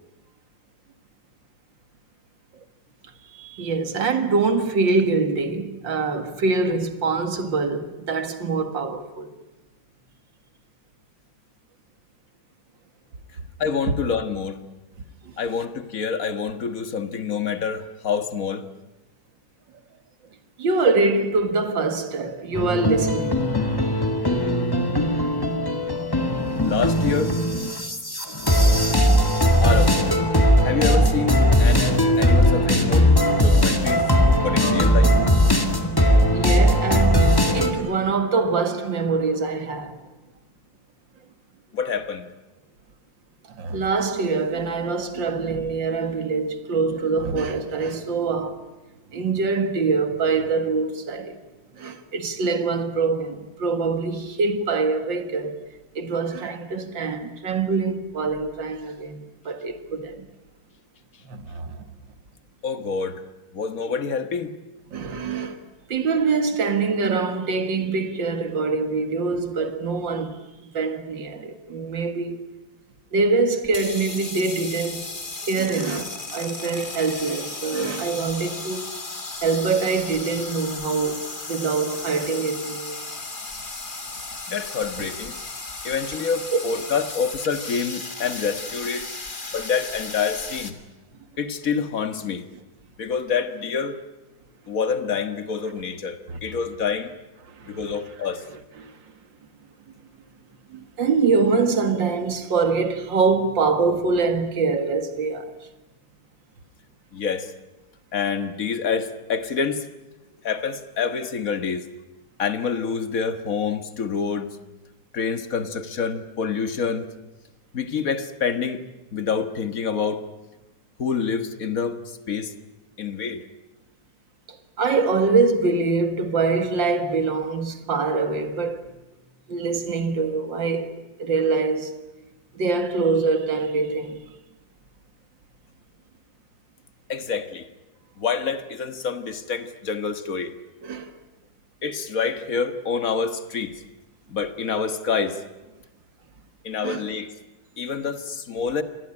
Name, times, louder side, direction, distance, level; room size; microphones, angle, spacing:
voice 1, 3.3-9.3 15.2-15.3 20.6-23.5 26.3-26.7 36.3-40.0 43.6-48.6 49.1-51.4 51.8-55.6 56.0-60.3 61.3-61.8 64.9-65.6 65.9-70.4 70.6-72.4 73.1-75.1 75.4-78.8 79.4-83.0 86.5-86.6 96.3-96.4 97.6-97.7 98.8-98.9 100.7-105.6 124.8-128.9 129.5-130.9 131.2-132.0 132.6-134.2 140.8-141.1 146.8-147.0, right 4 dB, 90° right, 2.5 m, -24 dB
voice 2, 13.6-14.6 15.4-18.7 26.6-27.4 29.6-30.0 30.6-33.1 33.4-34.1 34.4-35.1 41.7-42.3 62.6-63.2 63.5-64.6 84.5-85.4 85.8-89.1 89.5-90.8 91.4-92.4 93.0-94.0 94.7-97.1 97.7-98.4 107.1-107.5 108.1-109.9 110.4-111.9 112.4-114.6 115.1-117.1 117.7-118.8 119.1-120.3 121.0-122.5 123.0-123.4 137.1-137.7 138.2-140.5 141.8-143.8 144.3-145.4 146.6-147.3 147.8-148.8, left 6 dB, 50° left, 1.9 m, -27 dB
sound 1, 22.5-37.7, equal, 10° left, 1.9 m, -19 dB
sound 2, 73.6-90.7, left 3 dB, 25° left, 2.0 m, -35 dB
27.0 x 20.0 x 9.9 m
omnidirectional pair, 2.0 m